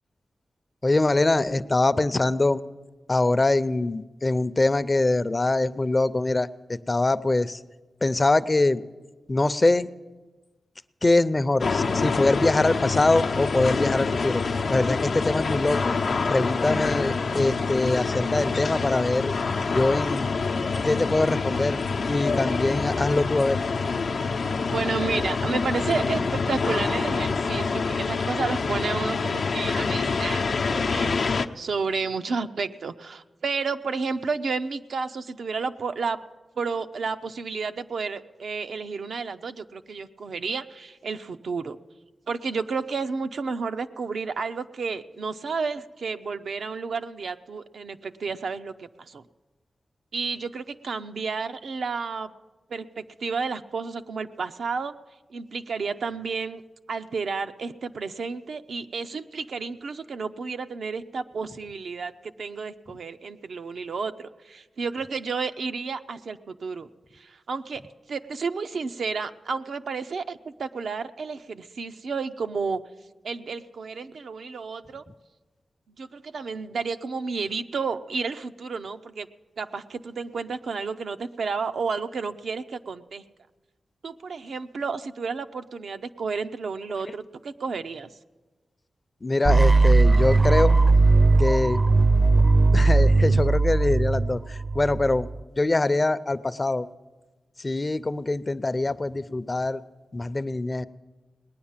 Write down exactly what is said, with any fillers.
Oye, Malena, estaba pensando ahora en, en un tema que de verdad es muy loco. Mira, estaba pues, pensaba que no sé qué es mejor, si poder viajar al pasado o poder viajar al futuro. La verdad es que este tema es muy loco. Pregúntame este, acerca del tema para ver yo en qué te puedo responder y también hazlo tú a ver. Bueno, mira, me parece espectacular el ejercicio, porque esas cosas los pone a uno sobre muchos aspectos. Pero, por ejemplo, yo en mi caso, si tuviera la, po- la, pro- la posibilidad de poder eh, elegir una de las dos, yo creo que yo escogería el futuro. Porque yo creo que es mucho mejor descubrir algo que no sabes que volver a un lugar donde ya tú, en efecto, ya sabes lo que pasó. Y yo creo que cambiar la perspectiva de las cosas, o sea, como el pasado, implicaría también alterar este presente y eso implicaría incluso que no pudiera tener esta posibilidad que tengo de escoger entre lo uno y lo otro. Yo creo que yo iría hacia el futuro. Aunque te, te soy muy sincera, aunque me parece espectacular el ejercicio y como el, el escoger entre lo uno y lo otro, yo creo que también daría como miedito ir al futuro, ¿no? Porque capaz que tú te encuentras con algo que no te esperaba o algo que no quieres que acontezca. Tú, por ejemplo, si tuvieras la oportunidad de escoger entre lo uno y lo otro, ¿tú qué escogerías? Mira, este, yo creo que yo creo que elegiría las dos. Bueno, pero yo viajaría al pasado. Sí, como que intentaría pues disfrutar más de mi niñez.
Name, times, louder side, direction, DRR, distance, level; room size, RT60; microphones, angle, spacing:
voice 1, 0.8-2.6 3.1-6.5 6.9-7.6 8.0-8.8 9.3-9.9 11.0-14.4 14.7-15.9 16.3-19.3 19.7-20.3 20.8-21.8 22.1-23.6 89.2-90.8 91.4-91.8 92.7-95.3 95.6-96.9 97.6-99.8 100.1-100.9, left 2 dB, 35° left, 14 dB, 0.6 m, -23 dB
sound 1, 11.6-31.5, left 4 dB, 75° left, 0.6 m, -26 dB
voice 2, 24.7-31.1 31.5-36.2 36.6-41.8 42.3-49.2 50.1-52.3 52.7-55.0 55.3-56.6 56.9-67.8 68.1-72.8 73.2-75.0 75.9-79.3 79.6-83.2 84.0-88.1, right 4 dB, 80° right, 8 dB, 0.6 m, -31 dB
sound 2, 89.4-95.4, right 3 dB, 35° right, 0.6 m, -19 dB
19.5 x 9.4 x 7.3 m, 1.2 s
cardioid pair, 60°, 0 cm